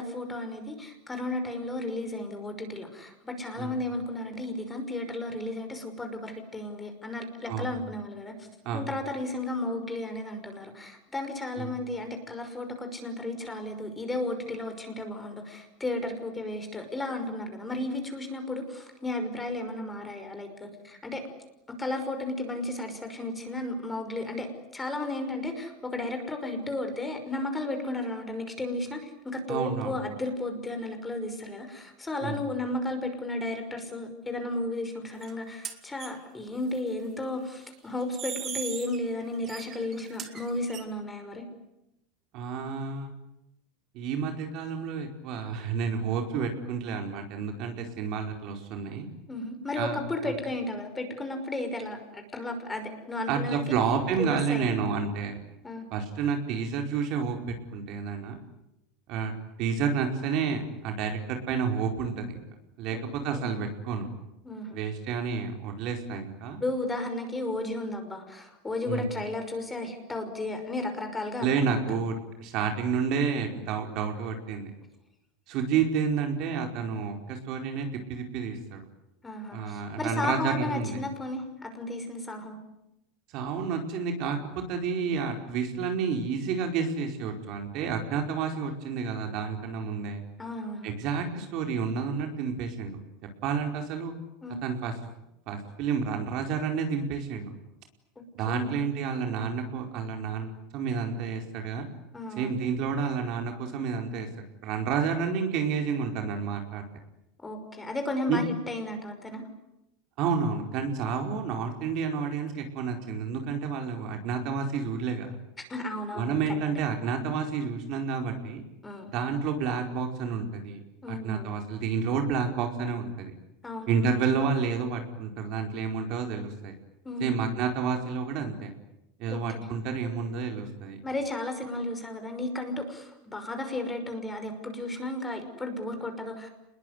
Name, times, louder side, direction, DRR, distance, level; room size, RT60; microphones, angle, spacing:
voice 1, 0.0-8.4 8.7-21.2 21.7-41.4 49.3-53.7 54.2-54.8 55.6-55.9 62.9-63.0 63.3-63.5 64.4-64.8 66.6-72.0 79.2-82.6 90.4-91.1 94.4-94.6 98.5-98.8 102.1-102.6 107.4-109.4 115.7-116.6 118.8-119.1 121.0-121.6 123.6-124.0 127.0-127.5 129.3-129.7 131.0-136.5, left 2 dB, 10° left, 6 dB, 5.7 m, -34 dB
voice 2, 29.5-30.0 32.2-32.4 42.3-43.1 43.9-49.1 49.8-50.3 53.3-55.4 55.9-58.4 59.1-59.3 59.6-62.4 62.8-64.1 64.7-66.6 68.9-69.1 71.4-72.1 72.4-74.7 75.5-78.8 79.5-81.0 83.3-90.2 90.8-93.0 93.4-94.1 94.6-94.9 95.5-97.5 98.3-101.9 102.4-104.3 104.6-106.8 108.3-108.4 110.2-115.3 116.1-118.6 119.1-120.8 121.1-123.3 123.9-126.7 127.2-128.7 129.2-131.0, right 6 dB, 50° right, 4 dB, 4.8 m, -30 dB
sound 1, 35.2-35.3 35.6-36.1 38.0-39.0 39.4-40.8, right 8 dB, 35° right, 3.3 m, -38 dB
27.5 x 21.5 x 9.6 m, 0.88 s
supercardioid pair, 130°, 0 cm